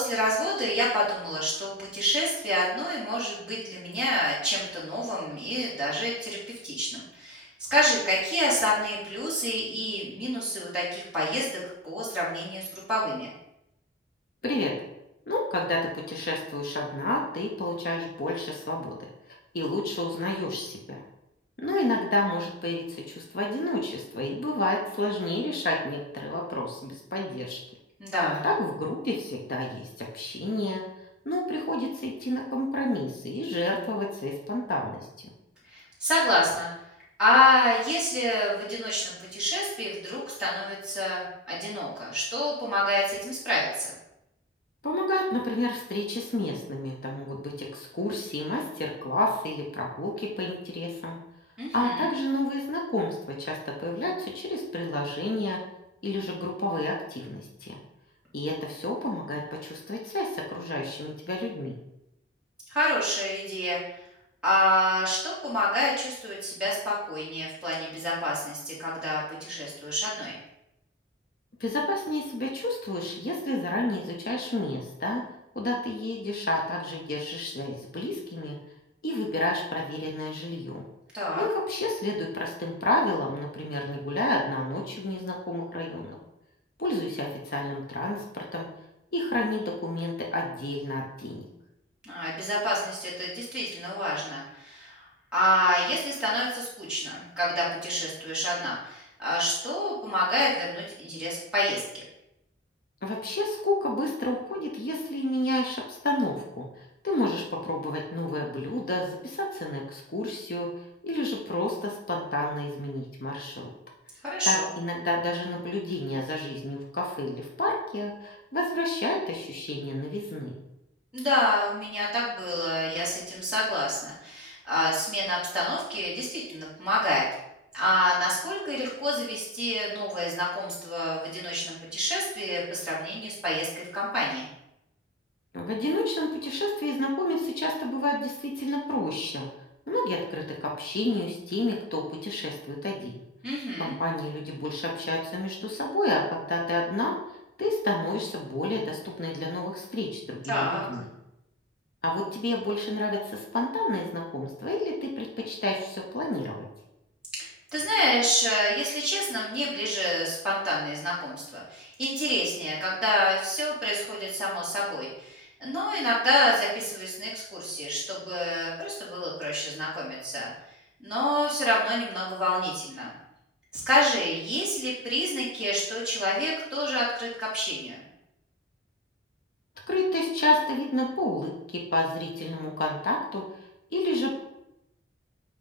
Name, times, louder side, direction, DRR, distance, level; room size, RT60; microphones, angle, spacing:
voice 1, 0.0-11.5 11.8-13.3 28.0-28.4 35.7-36.7 37.2-43.9 51.6-52.1 62.7-63.8 64.4-70.4 81.1-81.4 92.0-95.0 95.3-102.0 114.2-114.7 121.1-127.2 127.7-134.4 143.4-143.9 150.5-150.9 157.7-170.5 171.0-173.1 173.9-178.0, left 1 dB, 5° right, -8 dB, 2.0 m, -27 dB
voice 2, 14.4-14.7 15.3-19.0 19.3-20.8 21.6-27.6 28.4-30.8 31.2-34.9 44.8-51.2 51.7-55.6 56.0-57.8 58.3-61.7 71.6-75.2 75.5-78.6 79.0-80.8 81.4-86.2 86.8-88.7 89.1-91.4 103.0-110.7 111.0-113.7 114.4-120.6 135.5-139.5 139.9-143.2 143.8-147.1 147.6-151.1 152.0-156.6 179.9-184.4, left 1 dB, 55° left, 0 dB, 0.8 m, -30 dB
8.8 x 3.0 x 3.7 m, 0.84 s
head